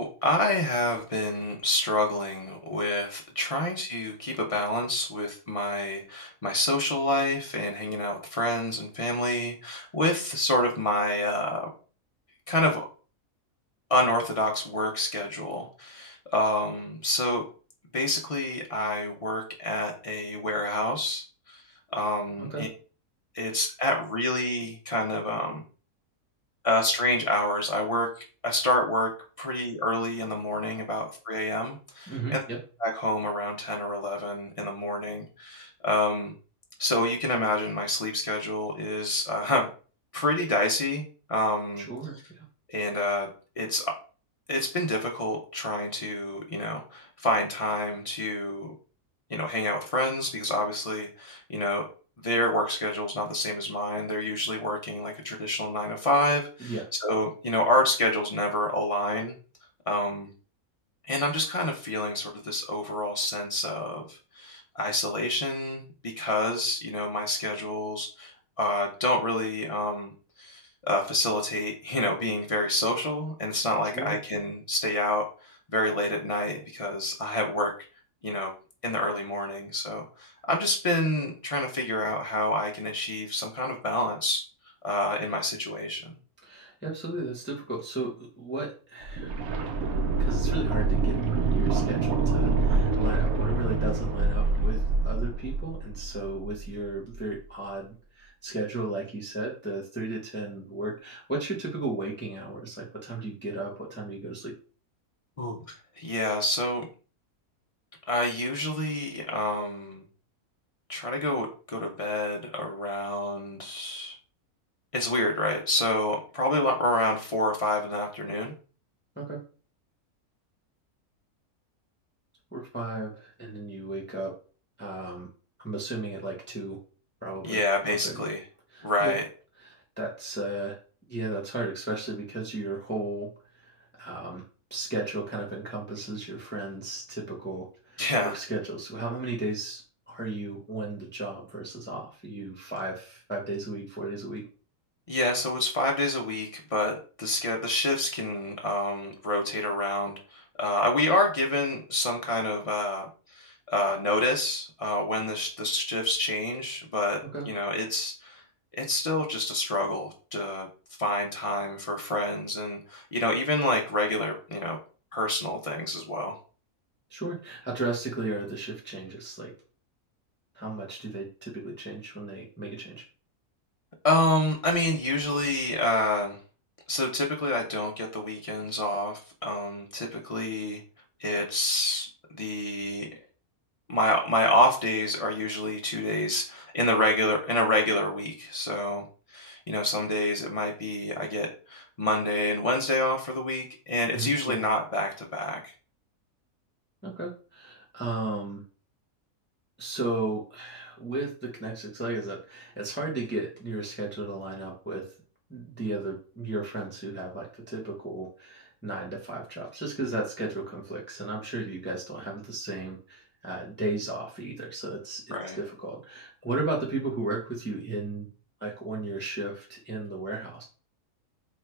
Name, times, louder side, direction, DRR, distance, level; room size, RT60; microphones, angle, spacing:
voice 1, 0.0-11.7 12.5-12.9 13.9-17.4 17.9-21.6 21.9-22.7 23.3-25.6 26.6-28.1 28.4-29.1 29.4-32.4 32.8-36.3 36.8-39.7 40.1-41.0 41.3-41.9 42.7-43.3 43.6-43.9 44.5-48.7 49.3-51.9 52.2-59.3 59.9-60.3 61.1-65.8 66.2-70.1 70.4-70.6 70.9-77.7 78.2-78.5 78.8-84.4 84.8-86.2 105.4-105.6 106.0-106.9 108.1-110.0 110.9-114.2 114.9-118.5 127.4-128.4 128.8-129.2 138.0-138.4 145.1-157.2 157.5-158.4 158.7-160.7 161.0-164.8 165.1-166.4 174.0-176.4 176.9-180.8 181.2-182.1 182.4-183.1 183.9-189.0 189.3-195.7 215.3-215.6, left 1 dB, 65° left, 1 dB, 0.3 m, -28 dB
voice 2, 32.1-32.6 41.8-42.4 56.6-56.8 73.9-74.2 86.4-89.5 90.2-104.5 119.2-119.4 122.5-124.3 124.8-125.3 125.6-126.8 127.2-128.2 128.7-129.2 129.6-130.8 131.1-134.4 134.7-138.0 138.3-144.5 157.3-157.5 167.1-169.5 170.5-173.0 194.1-194.6 197.0-198.6 199.8-205.1 205.5-218.3 218.6-220.6, right 2 dB, 10° left, -3 dB, 0.8 m, -35 dB
sound 1, 89.0-96.8 97.1-97.2, right 3 dB, 75° right, 1.1 m, -26 dB
3.3 x 2.8 x 4.5 m, 0.37 s
omnidirectional pair, 1.6 m